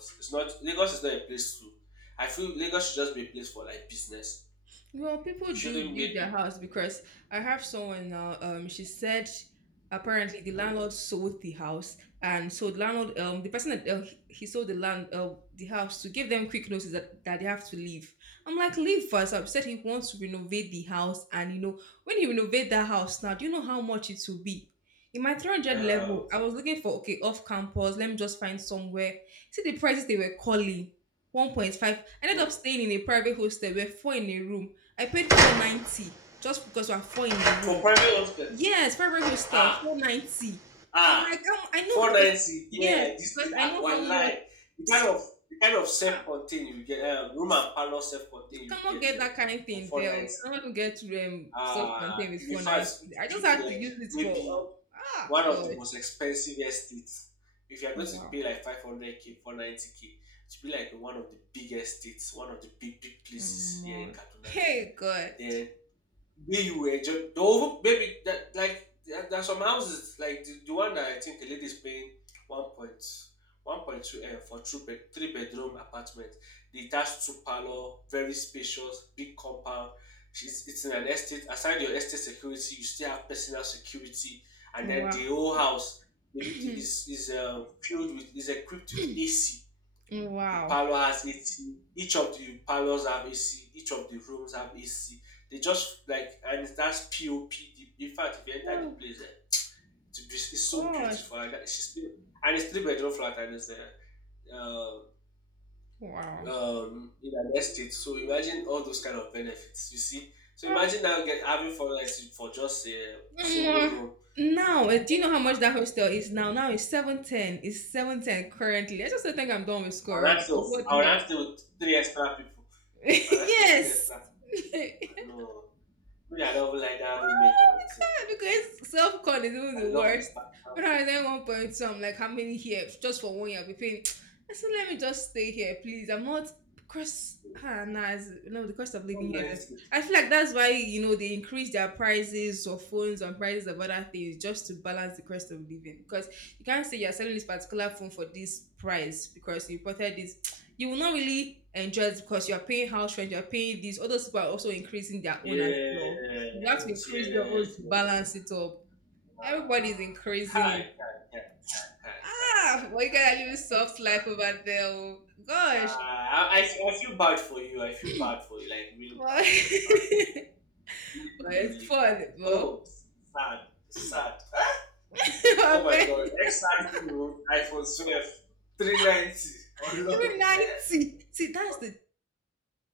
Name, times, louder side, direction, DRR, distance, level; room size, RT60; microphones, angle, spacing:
voice 1, 0.3-1.5 2.2-4.3 5.5-6.3 25.7-26.2 32.3-32.5 37.7-38.5 39.5-39.8 40.9-41.3 41.9-44.4 44.9-45.2 45.6-49.3 49.9-50.3 51.5-52.9 53.4-53.7 54.1-54.5 55.3-57.0 57.7-59.1 59.5-59.7 60.6-61.2 61.5-62.6 62.8-62.9 63.3-64.1 65.4-65.7 66.4-68.8 69.1-72.1 72.5-73.2 73.7-76.3 76.7-78.9 79.2-79.9 80.3-84.4 84.7-85.9 86.3-89.5 90.7-93.6 93.9-95.1 95.5-97.7 98.0-99.6 100.3-102.1 102.4-103.9 104.5-105.0 106.4-110.2 110.6-114.1 115.0-115.2 115.4-115.6 120.1-121.5 121.8-122.3 123.3-123.9 125.2-125.6 126.3-127.5 129.8-130.1 130.7-130.8 137.4-137.6 139.1-139.5 155.4-157.9 159.4-159.7 160.5-161.4 161.7-162.5 165.7-169.4 171.1-172.1 172.4-172.7 173.3-173.6 173.9-174.8 175.7-178.3 178.8-179.3 179.8-180.8 181.7-181.8, left 1 dB, 20° left, 0 dB, 2.0 m, -31 dB
voice 2, 4.9-9.4 9.9-11.9 12.2-24.6 25.1-30.9 31.3-34.7 35.0-36.1 36.4-37.8 38.5-40.6 41.0-42.0 42.7-43.1 43.4-44.3 46.1-46.2 48.7-51.5 51.7-52.9 53.2-54.6 54.9-55.7 58.0-58.3 63.4-64.1 64.4-65.3 84.8-85.2 86.4-86.9 88.9-89.2 90.1-90.7 98.6-98.9 100.7-101.2 106.0-106.5 110.6-110.9 113.3-114.0 114.4-120.3 120.7-121.2 123.0-124.0 124.5-124.9 125.2-125.3 126.4-126.6 127.2-130.3 130.8-134.1 134.5-136.5 136.9-139.6 139.9-156.2 156.5-158.7 159.4-160.8 161.7-161.8 162.2-165.2 165.5-166.0 168.0-168.3 169.1-170.3 170.9-172.7 174.0-174.2 175.1-176.3 176.6-176.8 178.1-178.2 178.9-179.1 179.8-181.1 181.4-181.9, right 4 dB, 45° right, 8 dB, 0.7 m, -29 dB
sound 1, 35.2-36.0 37.1-38.4 38.7-38.8 39.2-39.6 40.4-40.5, right 3 dB, 15° right, 0.9 m, -25 dB
10.0 x 3.9 x 5.2 m, 0.39 s
head